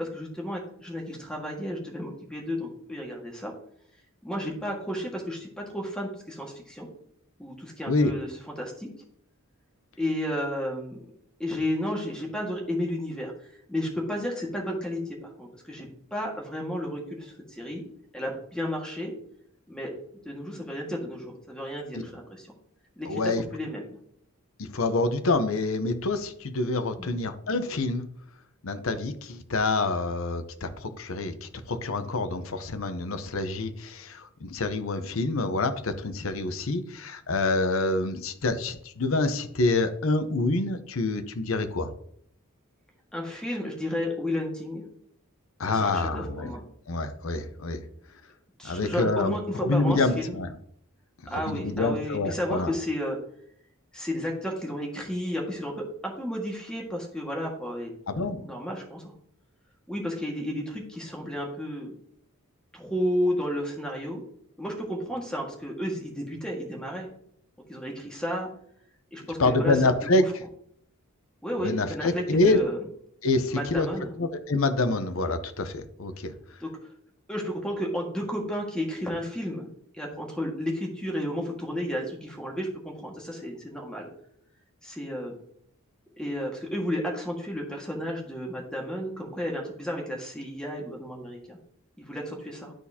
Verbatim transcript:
Parce que justement, étant donné que je travaillais, je devais m'occuper d'eux, donc eux, ils regardaient ça. Moi, j'ai pas accroché parce que je suis pas trop fan de tout ce qui est science-fiction ou tout ce qui est un peu Oui. euh, fantastique. Et, euh, et j'ai non, j'ai j'ai pas adoré- aimé l'univers. Mais je peux pas dire que c'est pas de bonne qualité par contre, parce que j'ai pas vraiment le recul sur cette série. Elle a bien marché, mais de nos jours, ça veut rien dire de nos jours. Ça veut rien dire, j'ai l'impression. Les critères sont Ouais, plus les mêmes. il faut avoir du temps. Mais, mais toi, si tu devais retenir un film dans ta vie qui t'a euh, qui t'a procuré, qui te procure encore, donc forcément une nostalgie, une série ou un film, voilà, peut-être une série aussi. Euh, si, t'as- si tu devais en citer un ou une, tu, tu me dirais quoi? Un film, je dirais Will Hunting. Ça, c'est un Ah, chef-d'œuvre pour moi. ouais, ouais, ouais, ouais. Je Avec regarde au euh, moins une fois Robin par an ce Williams, film. ouais. Ah Robin oui, ah Williams, oui. Et ouais, savoir que voilà. c'est euh, c'est les acteurs qui l'ont écrit. En plus, ils l'ont un peu, un peu modifié parce que voilà, quoi, et Ah bon? normal, je pense, hein. Oui, parce qu'il y a des, il y a des trucs qui semblaient un peu trop dans le scénario. Moi, je peux comprendre ça, parce que eux, ils débutaient, ils démarraient. Donc, ils auraient écrit ça. Et je Tu pense que parles de voilà, Ben ça a été ouf, quoi. Affleck, Oui, Ben oui, Ben Affleck Affleck et et, euh, et c'est Matt qui l'autre Damon. acteur? Et Matt Damon, voilà, tout à fait. Ok. Donc, eux, je peux comprendre qu'entre deux copains qui écrivent un film, et après, entre l'écriture et le moment où il faut tourner, il y a des trucs qu'il faut enlever, je peux comprendre. Ça, ça c'est c'est normal. C'est euh, et euh, parce qu'eux voulaient accentuer le personnage de Matt Damon, comme quoi il y avait un truc bizarre avec la C I A et le gouvernement américain. Ils voulaient accentuer ça.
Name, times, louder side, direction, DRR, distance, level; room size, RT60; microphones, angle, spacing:
voice 1, 0.0-3.5 4.2-6.9 7.4-8.9 10.0-11.0 11.4-13.3 13.7-17.8 18.1-19.1 19.7-19.9 20.2-22.5 23.0-23.9 27.0-27.1 43.1-44.8 45.6-46.6 48.6-50.4 51.3-53.2 53.9-57.9 58.2-59.0 59.9-61.9 62.7-64.2 64.6-67.1 67.7-68.5 69.1-69.9 71.4-72.8 73.5-74.1 76.6-76.7 77.3-79.7 80.0-84.1 84.8-85.3 86.2-91.6 92.0-92.7, equal, 5° left, -1 dB, 1.5 m, -32 dB
voice 2, 23.1-23.4 24.6-28.1 28.6-41.9 45.6-46.5 46.9-47.8 48.6-49.3 49.6-50.5 51.4-52.7 58.1-58.4 69.4-70.2 71.6-72.6 73.2-73.9 74.2-76.3, left 2 dB, 70° left, 9 dB, 0.7 m, -27 dB
12.0 x 4.2 x 2.8 m, 0.67 s
head